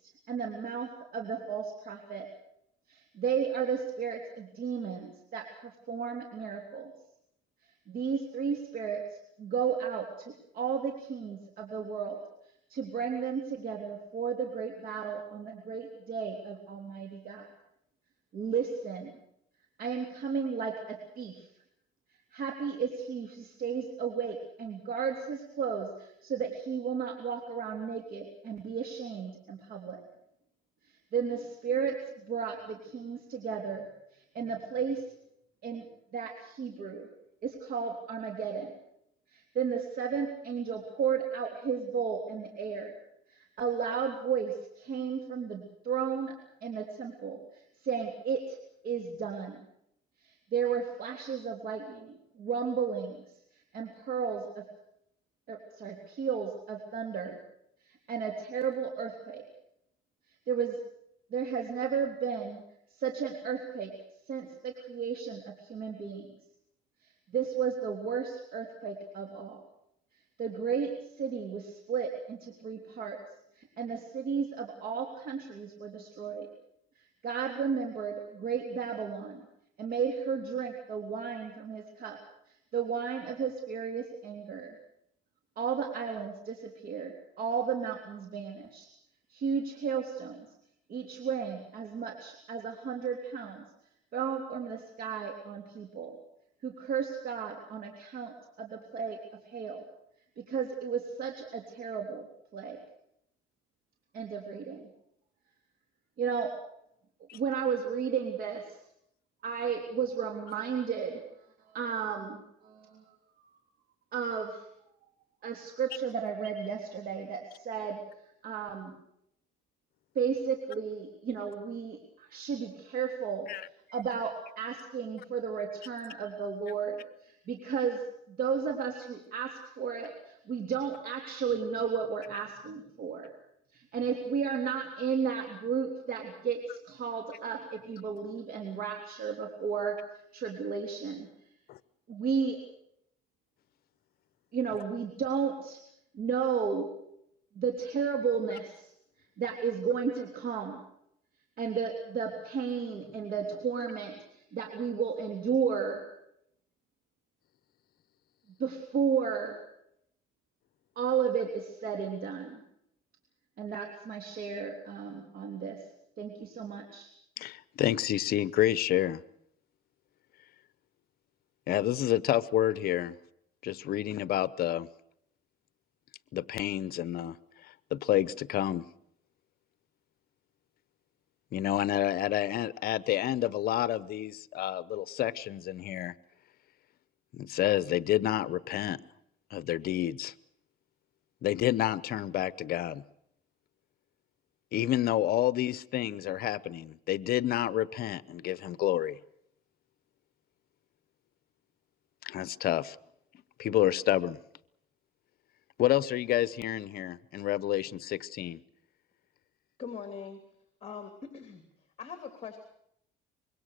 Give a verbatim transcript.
and the mouth of the false prophet. They are the spirits of demons that perform miracles. These three spirits go out to all the kings of the world to bring them together for the great battle on the great day of Almighty God. Listen, I am coming like a thief. Happy is he who stays awake and guards his clothes so that he will not walk around naked and be ashamed in public. Then the spirits brought the kings together in the place in that Hebrew is called Armageddon. Then the seventh angel poured out his bowl in the air. A loud voice came from the throne in the temple, saying, "It is done." There were flashes of lightning, rumblings, and pearls of, or, sorry, peals of thunder, and a terrible earthquake. There was, there has never been such an earthquake since the creation of human beings. This was the worst earthquake of all. The great city was split into three parts, and the cities of all countries were destroyed. God remembered great Babylon and made her drink the wine from his cup, the wine of his furious anger. All the islands disappeared, all the mountains vanished. Huge hailstones, each weighing as much as a hundred pounds, fell from the sky on people, who cursed God on account of the plague of hail, because it was such a terrible plague. End of reading. You know, when I was reading this, I was reminded um, of a scripture that I read yesterday that said, um, basically, you know, we should be careful about asking for the return of the Lord, because those of us who ask for it, we don't actually know what we're asking for. And if we are not in that group that gets called up, if you believe in rapture before tribulation, we, you know, we don't know the terribleness that is going to come, and the, the pain and the torment that we will endure before all of it is said and done. And that's my share um, on this. Thank you so much. Thanks, Cece. Great share. Yeah, this is a tough word here. Just reading about the the pains and the the plagues to come. You know, and at, at, at the end of a lot of these uh, little sections in here, it says they did not repent of their deeds. They did not turn back to God. Even though all these things are happening, they did not repent and give him glory. That's tough. People are stubborn. What else are you guys hearing here in Revelation sixteen? Good morning. Um, I have a question.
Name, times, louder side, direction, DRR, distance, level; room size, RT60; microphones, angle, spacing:
voice 1, 0.3-2.3 2.9-6.9 7.9-12.2 12.7-17.5 18.3-19.1 19.8-21.3 22.3-30.0 31.1-33.9 34.3-35.0 35.6-35.9 36.1-37.1 37.4-38.7 39.3-42.9 43.3-46.3 46.6-48.6 48.8-49.6 50.2-53.2 53.7-54.6 55.5-57.4 57.9-59.4 60.5-60.8 61.3-62.6 63.0-63.9 64.3-66.3 67.3-69.6 70.4-70.9 71.2-73.2 73.6-76.5 77.2-79.4 79.8-82.2 82.7-84.7 85.6-88.9 89.3-90.4 90.9-93.6 94.1-96.2 96.6-99.2 99.4-99.8 100.4-102.3 102.5-102.8 104.1-104.9 106.2-106.5 107.3-108.8 109.4-111.2 111.7-113.1 114.1-114.7 115.4-118.0 118.4-119.0 120.1-123.5 123.9-133.3 133.7-139.9 140.3-141.3 142.1-142.6 144.5-145.8 146.1-146.9 147.5-148.9 149.4-150.8 151.6-156.0 158.6-159.6 160.9-162.6 163.6-165.8 166.2-167.1, right 7 dB, 60° right, 2 dB, 3.4 m, -33 dB
voice 2, 167.4-169.2 171.7-173.2 173.6-174.9 176.3-177.4 177.6-178.9 181.5-186.1 187.3-189.0 189.5-190.3 191.4-193.0 194.7-199.2 202.2-203.0 203.6-204.4 205.8-208.6, left 13 dB, 65° left, 18 dB, 0.8 m, -29 dB
voice 3, 209.8-210.4 210.8-211.6 212.0-212.6, left 6 dB, 35° left, 7 dB, 3.0 m, -41 dB
25.0 x 22.5 x 6.6 m, 0.73 s
cardioid pair, 110°, 17 cm